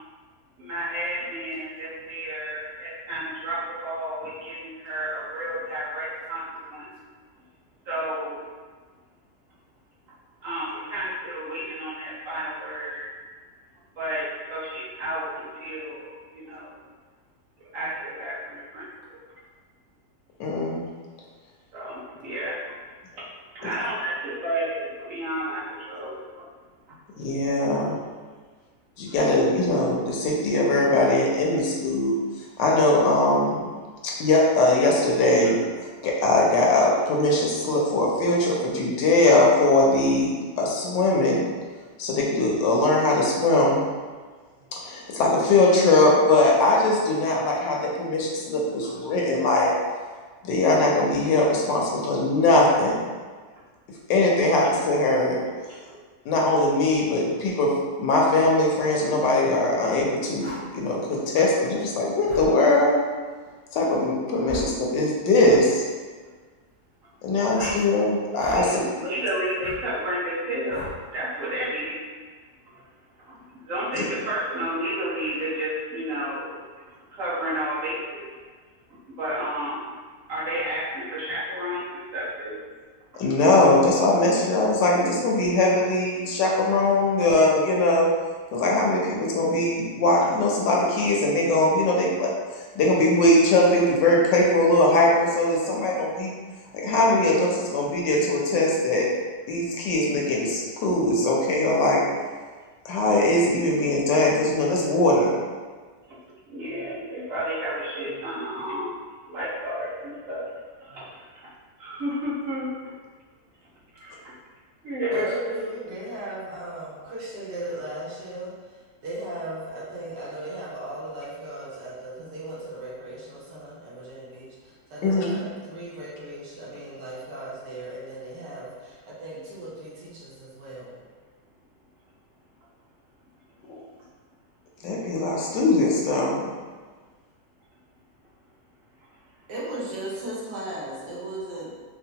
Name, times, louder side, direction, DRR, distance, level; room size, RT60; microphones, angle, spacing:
voice 1, 0.6-6.9 7.8-8.4 10.4-13.1 14.0-16.7 17.7-19.2 21.7-22.6 23.1-23.2 23.5-26.5 55.9-56.0 67.6-67.8 68.5-70.8 71.1-72.0 72.7-72.8 73.3-76.6 77.1-78.3 79.2-79.9 80.3-82.6 106.5-109.0 109.3-110.4 110.8-111.5 111.8-112.7 113.9-114.2 114.8-115.3, equal, 55° right, -8 dB, 1.3 m, -31 dB
voice 2, 20.4-20.8 27.2-28.0 29.0-32.2 32.6-33.6 34.0-41.5 42.0-43.8 44.7-49.7 50.4-53.0 54.1-55.4 56.2-57.7 58.0-62.9 63.7-65.8 67.2-68.8 73.9-74.1 83.2-88.1 88.5-96.3 96.8-99.1 99.5-102.0 102.8-105.4 125.0-125.3 133.7-133.8 134.8-136.5, left 2 dB, 90° left, -2 dB, 1.3 m, -21 dB
sound 1, 60.4-60.6 62.3-62.5 64.4-64.7 65.4-65.6 67.5-67.8 68.3-68.7 69.6-69.8 70.7-71.0, left 1 dB, 55° left, 0.7 m, -36 dB
voice 3, 115.1-118.5 119.0-131.0 139.5-141.7, right 1 dB, 80° right, -7 dB, 1.6 m, -36 dB
4.4 x 2.0 x 2.8 m, 1.5 s
omnidirectional pair, 1.8 m